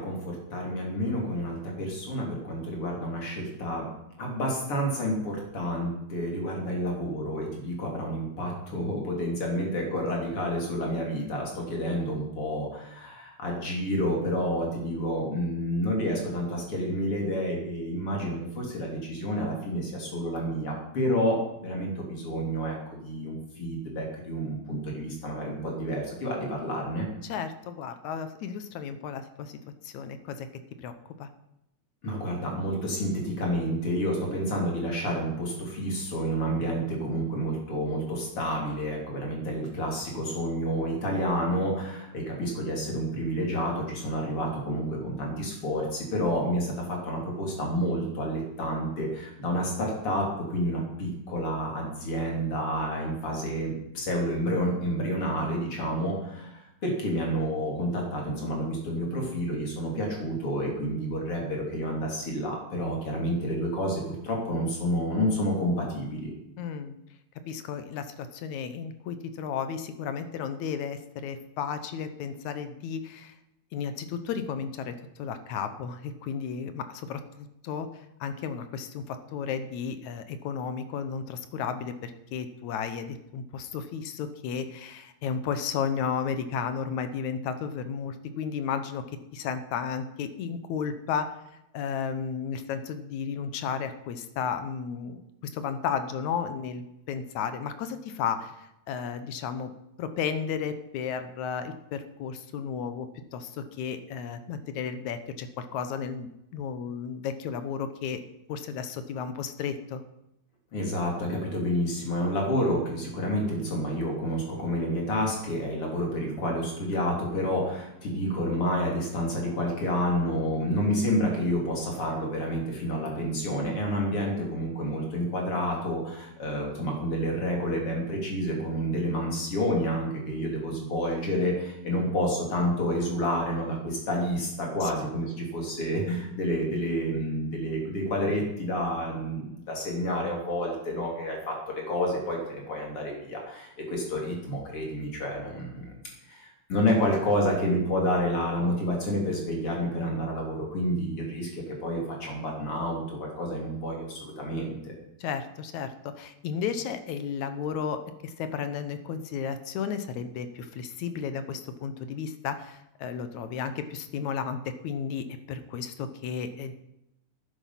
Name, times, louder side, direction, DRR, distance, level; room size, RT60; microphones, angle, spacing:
voice 1, 0.0-3.9 4.2-27.1 32.0-66.3 110.7-145.9 146.3-154.9, equal, 50° left, -1 dB, 4.1 m, -29 dB
voice 2, 27.2-29.6 29.8-30.5 30.8-31.3 36.8-37.0 66.6-66.9 67.5-73.3 73.7-77.9 78.2-89.0 89.3-91.3 91.7-99.7 100.0-108.2 108.5-110.0 134.8-134.9 155.2-166.7, left 7 dB, 75° left, 10 dB, 2.3 m, -33 dB
12.0 x 9.9 x 5.9 m, 0.85 s
omnidirectional pair, 3.4 m